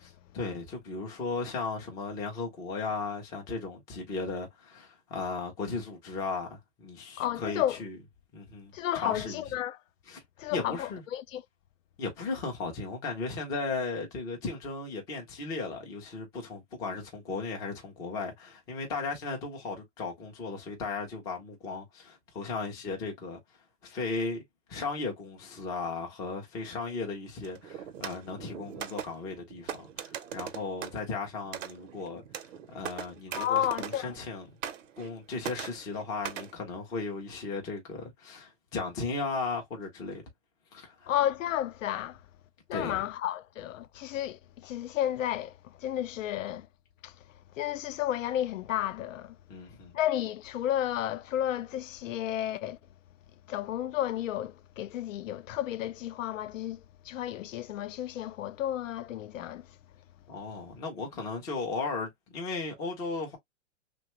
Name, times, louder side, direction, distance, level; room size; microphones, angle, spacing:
voice 1, 0.0-8.0 8.3-9.4 10.1-10.2 10.5-11.0 12.0-23.4 23.8-24.4 24.7-32.2 32.7-34.5 35.0-40.2 40.7-41.1 42.7-43.0 49.5-50.0 60.3-63.4, left 3 dB, 10° left, 0.3 m, -36 dB
voice 2, 7.2-7.8 8.7-9.8 10.4-11.4 33.3-34.2 41.1-42.2 42.7-46.7 47.0-47.1 47.6-49.4 49.9-52.8 53.5-59.7, left 12 dB, 85° left, 0.5 m, -32 dB
Windy Desert Gun Battle, 27.4-34.3 34.6-35.2 35.4-36.5, right 9 dB, 80° right, 0.7 m, -41 dB
3.0 x 2.2 x 2.8 m
hypercardioid pair, 150°, 37 cm